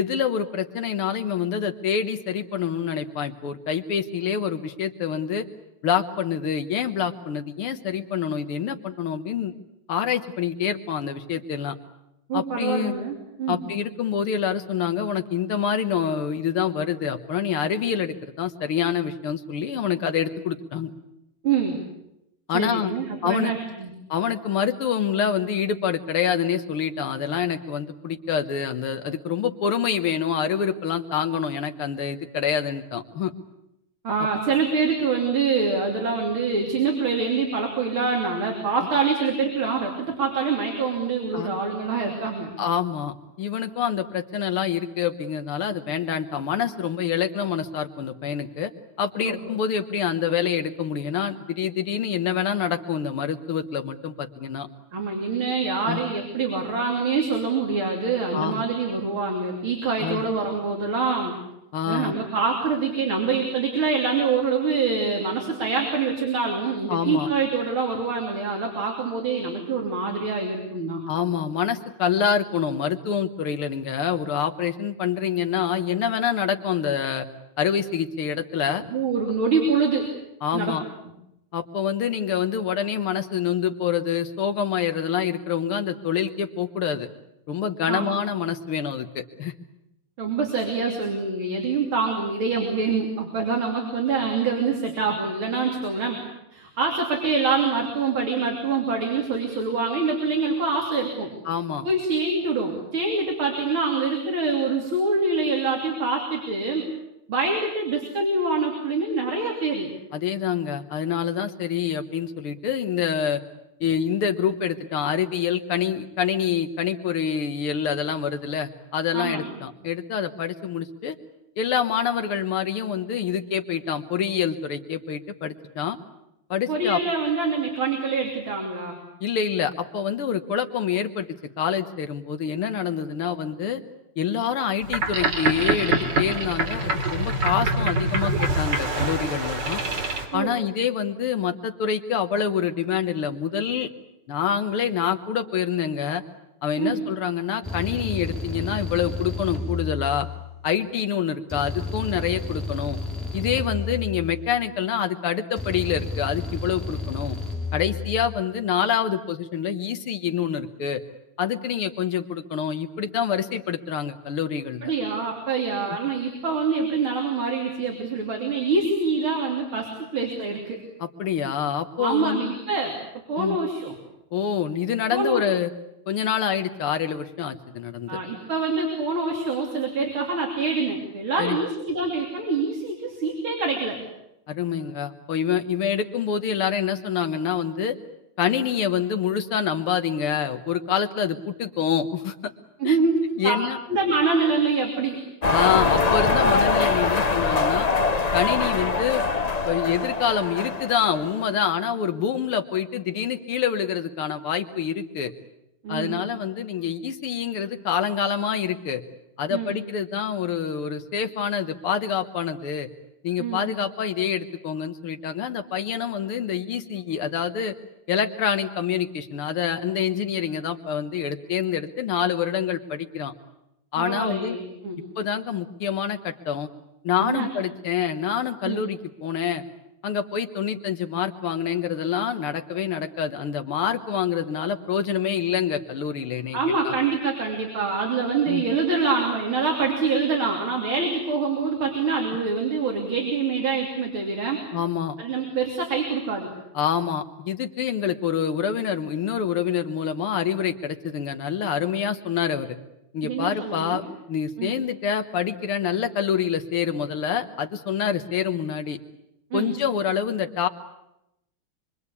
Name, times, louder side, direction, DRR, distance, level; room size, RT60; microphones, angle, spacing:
voice 1, 0.0-5.5 5.8-9.5 9.9-11.8 12.3-12.9 13.5-20.9 22.5-22.9 23.2-23.5 24.1-33.3 41.3-41.5 42.6-48.7 49.0-54.7 55.8-56.0 58.3-58.6 60.0-60.2 61.7-62.1 66.9-67.3 71.1-77.3 77.6-78.8 80.4-80.8 81.5-87.1 87.5-89.5 101.5-101.9 110.1-113.4 113.8-121.2 121.6-126.0 126.5-127.0 129.2-131.3 131.6-133.8 134.2-139.8 140.3-143.9 144.3-146.2 146.6-150.3 150.6-153.0 153.3-157.4 157.7-161.0 161.4-164.9 165.9-166.0 171.0-172.6 173.4-173.6 174.3-175.7 176.1-178.2 181.4-181.6 184.5-188.0 188.4-192.5 192.8-193.0 193.4-193.8 195.5-197.9 198.3-199.3 199.6-205.3 205.9-209.0 209.4-212.9 213.2-217.7 218.1-223.3 223.9-224.6 225.2-226.7 227.0-229.6 230.0-236.6 236.8-236.9 238.5-238.6 244.7-245.2 246.7-252.8 253.1-254.0 254.3-259.0 259.5-260.7, left 8 dB, 85° left, 8 dB, 2.2 m, -26 dB
voice 2, 12.3-13.6 21.4-21.8 22.5-23.9 34.0-42.5 49.2-49.4 54.9-61.3 61.9-71.0 78.8-80.1 80.5-80.7 87.9-88.2 90.2-96.2 96.5-101.3 101.8-106.9 107.3-109.9 119.1-119.5 126.7-129.0 140.3-140.6 146.8-147.0 164.8-170.8 172.0-172.9 173.3-174.0 175.1-175.4 178.1-184.0 192.8-193.6 193.9-195.2 205.8-206.2 209.5-209.8 213.4-213.7 224.0-225.0 227.2-227.5 228.6-228.8 236.5-244.6 245.2-246.5 253.2-254.0 254.6-254.8 259.5-259.7, right 4 dB, 70° right, 1 dB, 3.8 m, -25 dB
Boat Water vehicle, 134.8-140.2, right 2 dB, 55° right, 3.7 m, -25 dB
sound 1, 147.6-150.8 151.5-154.8 155.6-158.4, left 3 dB, ahead, 4.3 m, -31 dB
sound 2, 195.4-201.6, left 4 dB, 55° left, 0.4 m, -23 dB
25.0 x 24.5 x 8.5 m, 0.85 s
omnidirectional pair, 2.4 m